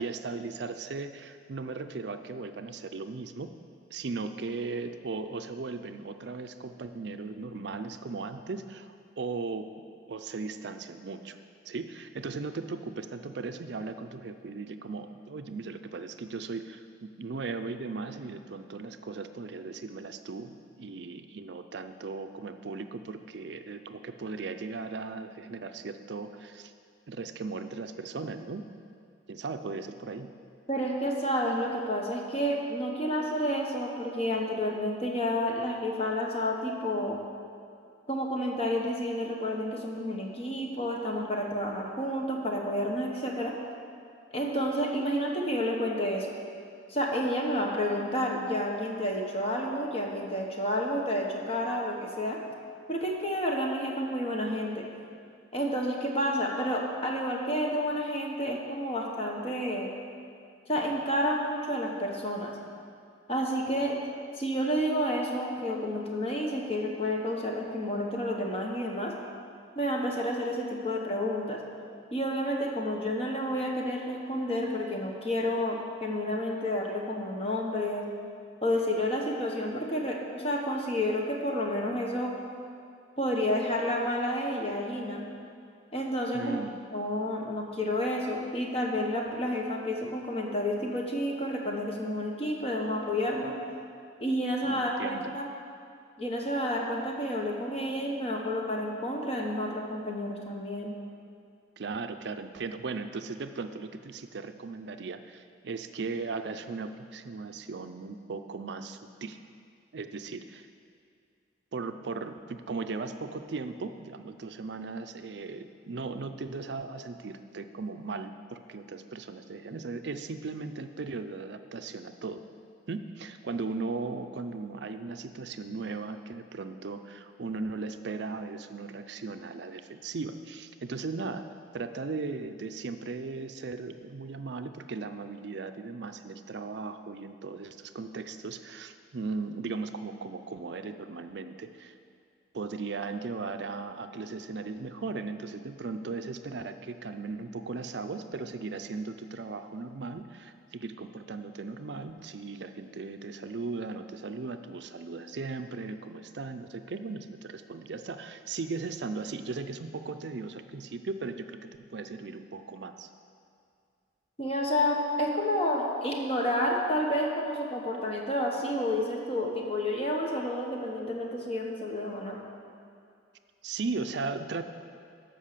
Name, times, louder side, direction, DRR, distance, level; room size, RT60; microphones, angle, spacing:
voice 1, 0.0-3.5 3.9-9.7 10.1-11.4 11.6-26.7 27.1-28.7 29.3-30.3 86.3-86.8 94.6-95.3 101.8-109.4 109.9-110.7 111.7-122.4 122.9-131.4 131.7-141.9 142.5-161.6 161.9-163.1 173.6-174.6, right 4 dB, 60° right, 9 dB, 0.5 m, -37 dB
voice 2, 30.7-37.2 38.1-43.5 44.3-46.3 46.9-52.4 52.9-54.8 55.5-59.9 60.7-62.5 63.3-64.0 64.4-69.1 69.7-71.6 72.1-78.0 78.6-82.3 83.2-85.2 85.9-86.6 86.9-93.6 94.2-95.5 96.2-100.9 164.4-172.4, equal, 30° left, 0 dB, 1.3 m, -30 dB
13.0 x 5.5 x 6.7 m, 2.3 s
head